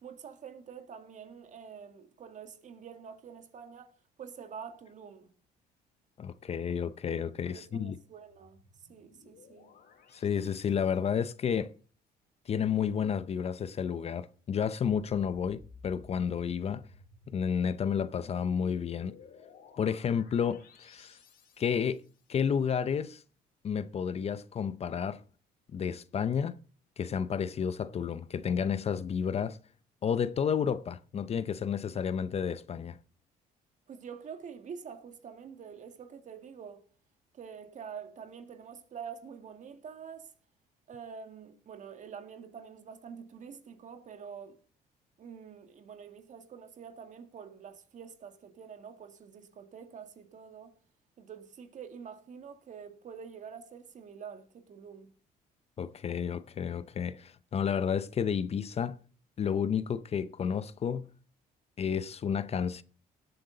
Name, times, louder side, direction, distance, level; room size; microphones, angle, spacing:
voice 1, 0.0-3.9 4.2-5.3 7.5-8.6 8.9-9.7 33.9-36.8 37.3-40.3 40.9-44.6 45.2-50.7 51.2-55.1, right 7 dB, 45° right, 1.9 m, -46 dB
voice 2, 6.2-8.0 10.1-11.7 12.5-16.8 17.3-19.2 19.8-21.2 21.6-22.0 22.3-23.2 23.6-25.2 25.7-26.6 27.0-29.6 30.0-33.0 55.8-59.0 59.4-61.1 61.8-62.8, left 7 dB, 40° left, 0.6 m, -31 dB
sound 1, 8.2-11.3 14.6-22.3, left 5 dB, 65° left, 3.7 m, -57 dB
18.5 x 7.9 x 3.9 m
cardioid pair, 110°, 17 cm